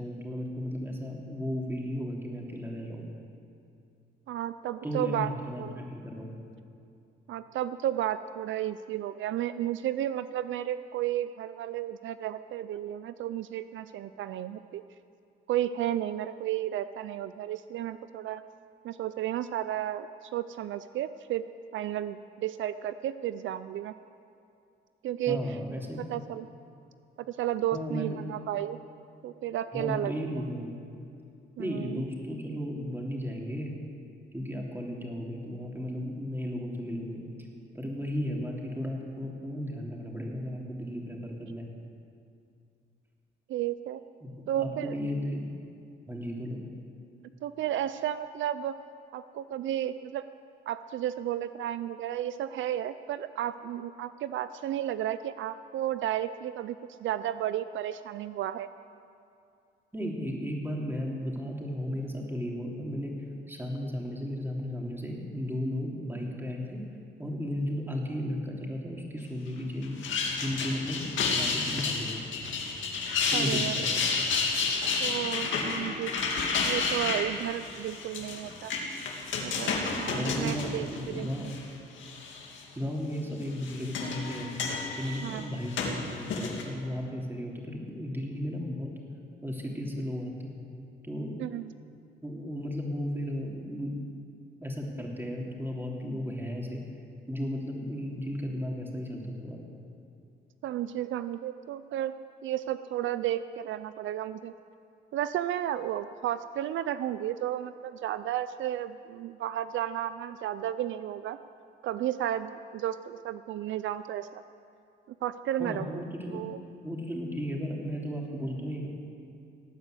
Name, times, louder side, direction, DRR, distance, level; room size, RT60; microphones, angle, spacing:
voice 1, 0.0-3.0 4.8-6.3 25.3-26.0 27.7-28.3 29.7-30.8 31.6-33.7 34.3-37.2 37.7-41.7 44.2-45.6 46.1-46.6 59.9-63.1 63.5-66.8 67.2-70.0 70.3-72.2 73.3-74.2 80.1-81.5 82.7-84.6 85.0-88.9 89.4-90.5 91.0-91.3 92.2-94.0 94.6-96.8 97.3-99.6 115.6-116.4 116.8-118.9, equal, 10° right, -1 dB, 3.3 m, -35 dB
voice 2, 4.3-5.3 5.6-5.9 7.3-14.8 15.5-18.4 18.8-21.4 21.7-23.9 25.0-25.4 26.1-26.5 27.3-28.8 29.2-30.3 31.6-32.0 43.5-44.0 44.5-44.9 47.4-48.8 49.1-50.2 50.7-56.8 57.0-58.7 73.3-73.8 75.0-76.4 76.6-78.7 79.4-81.5 85.2-85.6 91.4-91.7 100.6-102.1 102.4-104.5 105.1-111.4 111.8-114.4 115.2-116.0 116.3-116.6, right 12 dB, 75° right, 13 dB, 0.5 m, -33 dB
sound 1, 69.8-81.6 82.0-82.6 83.4-86.6, left 4 dB, 75° left, 2.5 m, -31 dB
18.5 x 9.1 x 8.1 m, 2.5 s
cardioid pair, 90°, 20 cm